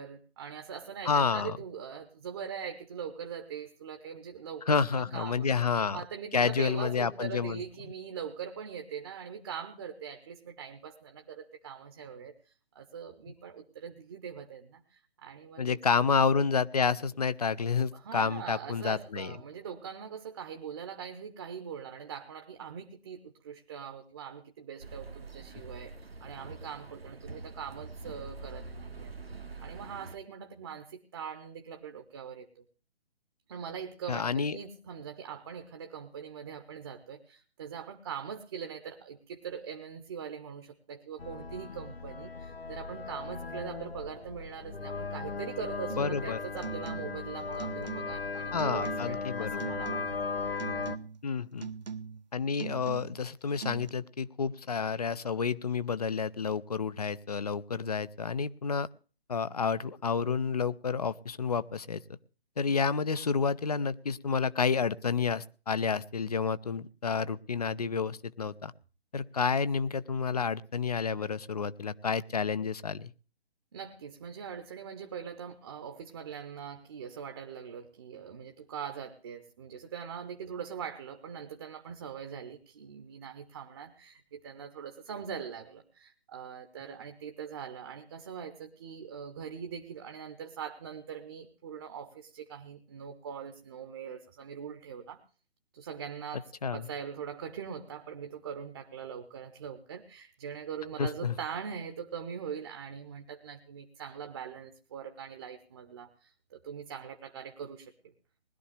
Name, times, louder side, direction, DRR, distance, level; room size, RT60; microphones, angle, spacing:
voice 1, 0.0-5.5 5.9-15.8 17.9-32.6 33.5-50.0 73.7-95.2 95.7-108.1, right 7 dB, 25° right, 7 dB, 0.9 m, -42 dB
voice 2, 1.1-1.6 4.7-6.0 6.3-7.6 15.6-19.4 34.1-34.6 46.0-46.4 48.5-49.7 51.2-51.7 52.3-58.9 59.3-62.0 62.6-68.7 69.1-73.1 96.6-96.9 101.0-101.3, left 5 dB, 40° left, 16 dB, 0.6 m, -30 dB
sound 1, 24.8-30.2, right 3 dB, 75° right, 1.5 m, -45 dB
sound 2, 41.2-51.0, left 4 dB, 70° left, 1.0 m, -37 dB
sound 3, 45.9-46.2 46.6-47.3 47.6-48.3 48.6-49.2 49.6-50.3 50.6-51.2 51.6-52.3 52.6-53.3 53.6-53.9, right 6 dB, 45° right, 0.6 m, -41 dB
20.0 x 12.5 x 3.3 m, 0.37 s
figure-of-eight pair, 140°, 31 cm